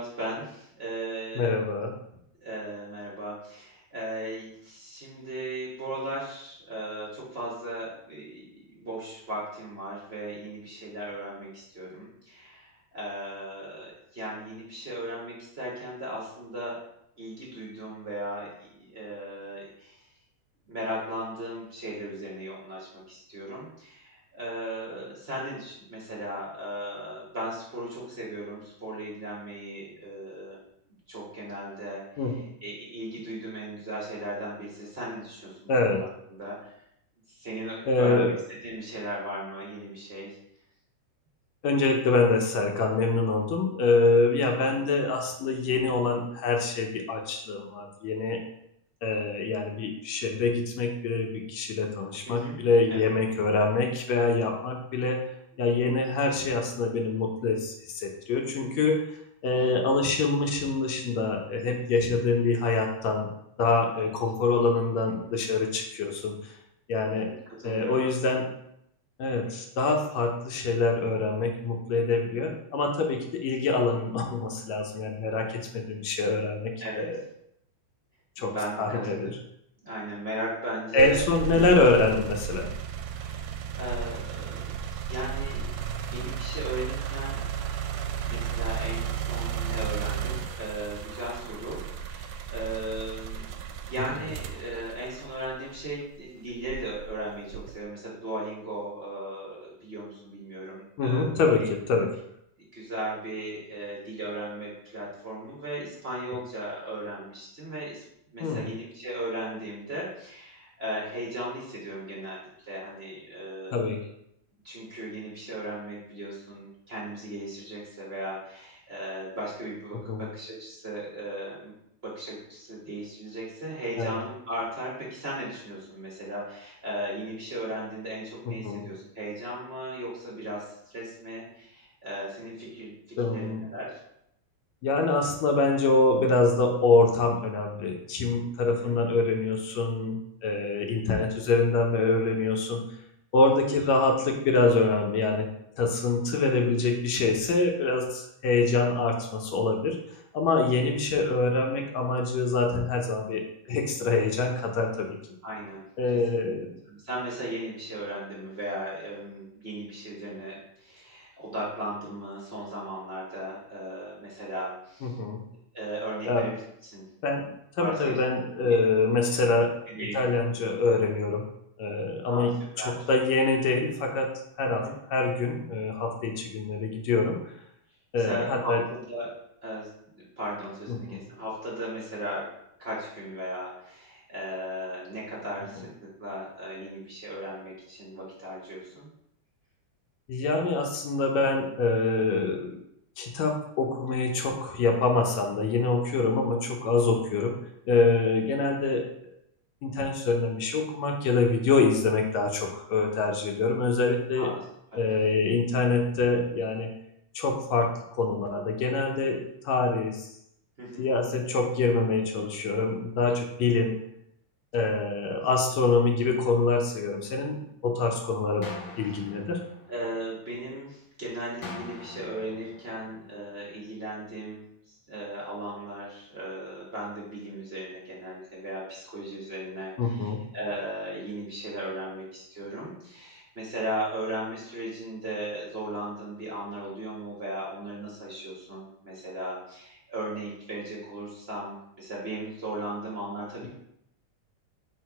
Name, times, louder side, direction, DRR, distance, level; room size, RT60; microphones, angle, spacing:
voice 1, 0.0-1.5 2.4-16.8 17.2-20.1 20.7-30.6 31.1-36.0 36.4-36.7 37.3-38.2 38.6-40.4 52.3-52.6 52.9-53.0 56.4-56.5 59.5-59.8 67.0-67.3 67.6-68.1 76.8-77.1 78.4-79.3 79.8-81.2 81.5-81.7 83.1-87.4 88.2-93.5 93.8-101.7 102.7-108.0 108.3-113.9 114.6-121.7 122.0-134.0 138.8-139.0 155.4-156.2 156.8-165.2 165.7-167.1 167.8-168.2 168.6-168.8 169.9-170.2 172.3-172.5 172.8-173.1 174.8-174.9 178.1-179.3 179.6-182.5 182.8-185.9 186.2-189.1 204.4-204.6 204.9-205.1 209.9-210.0 210.8-211.1 219.1-219.2 219.9-243.7, right 1 dB, 60° right, -5 dB, 0.6 m, -37 dB
voice 2, 1.4-1.9 32.2-32.3 35.7-36.0 37.9-38.3 41.6-48.4 49.0-55.2 55.6-59.0 59.4-63.3 63.6-66.4 66.9-67.3 67.6-68.5 69.2-77.2 78.4-79.3 80.9-82.7 101.0-102.1 108.4-108.7 113.7-114.0 120.1-120.2 124.0-124.2 128.6-128.8 133.2-133.6 134.8-142.8 143.3-145.5 145.8-150.0 150.3-155.2 156.0-156.7 165.0-165.4 166.3-166.5 167.2-167.4 167.8-169.8 170.1-171.4 171.8-172.5 172.9-174.3 174.6-177.4 178.1-178.8 181.1-181.2 190.3-192.8 193.2-197.5 197.9-199.0 199.8-204.5 205.0-206.9 207.4-210.3 211.0-214.0 214.7-218.7 219.0-219.6 230.0-230.4, left 3 dB, 75° left, 3 dB, 1.9 m, -25 dB
sound 1, 81.0-96.0 96.6-97.8, right 8 dB, 80° right, 1.7 m, -34 dB
sound 2, 218.6-220.7 221.6-223.7, left 3 dB, 55° left, 1.3 m, -43 dB
4.6 x 4.5 x 4.6 m, 0.75 s
omnidirectional pair, 3.3 m